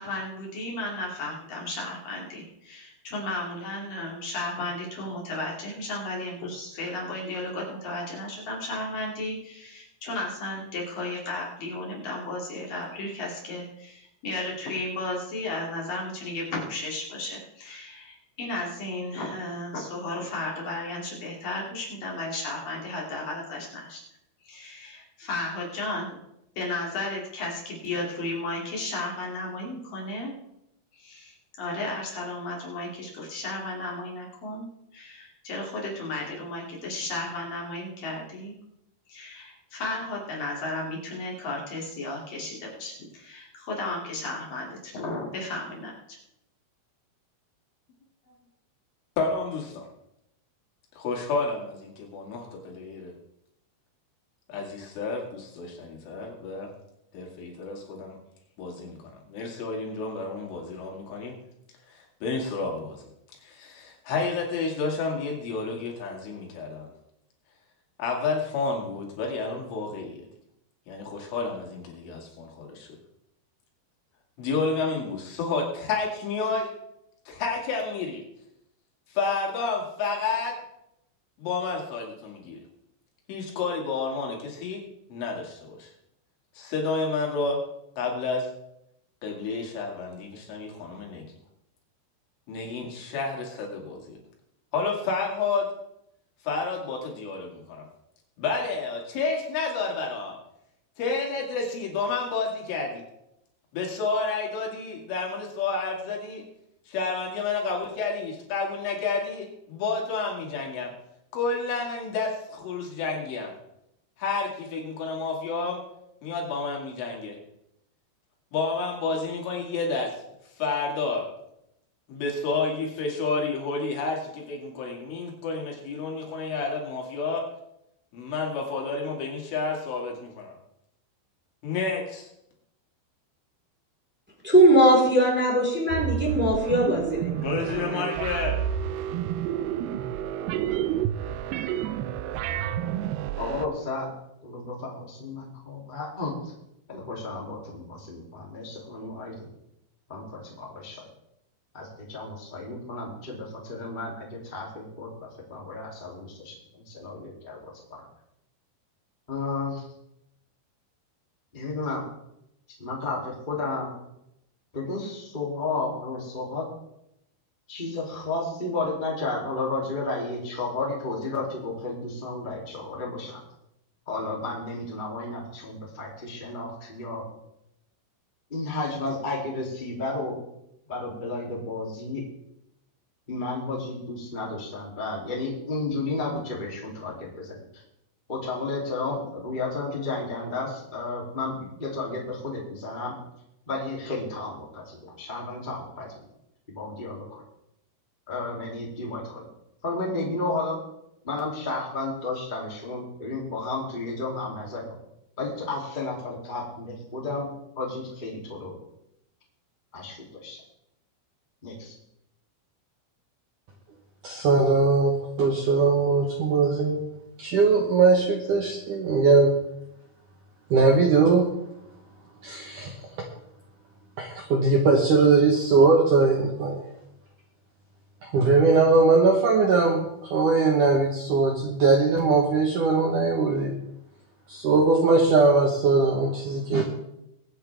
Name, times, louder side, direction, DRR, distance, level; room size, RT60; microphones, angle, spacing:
voice 1, 0.0-24.0 24.4-26.2 26.6-30.3 30.9-38.5 39.1-46.2, left 2 dB, 50° left, -3 dB, 4.1 m, -34 dB
voice 2, 49.2-49.9 51.0-53.2 54.5-56.7 57.1-58.2 58.6-61.3 61.9-63.0 63.4-66.9 68.0-70.2 70.9-72.9 74.4-76.7 77.3-78.2 79.1-80.6 81.4-82.6 83.3-84.8 85.1-85.9 86.6-87.6 88.0-88.5 89.2-91.2 92.5-94.2 94.7-95.7 96.4-97.9 98.4-100.4 101.0-103.0 103.7-106.4 106.9-110.9 111.3-113.5 114.2-115.8 116.2-117.4 118.5-120.1 120.6-121.2 122.1-127.5 128.1-130.5 131.6-132.3 137.4-138.6, left 4 dB, 85° left, 0 dB, 5.0 m, -30 dB
voice 3, 134.4-138.0, right 1 dB, ahead, -4 dB, 3.4 m, -20 dB
sound 1, 135.9-143.7, right 10 dB, 85° right, 2.3 m, -30 dB
voice 4, 143.4-144.1 144.4-146.5 146.9-149.5 150.1-151.1 151.7-158.0 159.3-159.8 161.5-162.0 162.8-163.9 164.7-166.7 167.7-173.4 174.1-177.3 178.5-180.4 180.9-182.3 183.3-187.8 188.3-193.1 193.7-196.3 196.7-197.4 198.3-199.5 199.8-200.8 201.2-204.9 205.4-207.5 207.8-208.7 209.9-210.6 211.6-212.0, left 3 dB, 15° left, -3 dB, 2.0 m, -32 dB
voice 5, 214.2-217.1 217.4-219.6 220.7-221.5 222.4-223.3 224.2-226.8 228.2-233.8 234.5-236.8, right 4 dB, 70° right, 1 dB, 2.1 m, -20 dB
23.0 x 8.8 x 3.5 m, 0.82 s
omnidirectional pair, 5.4 m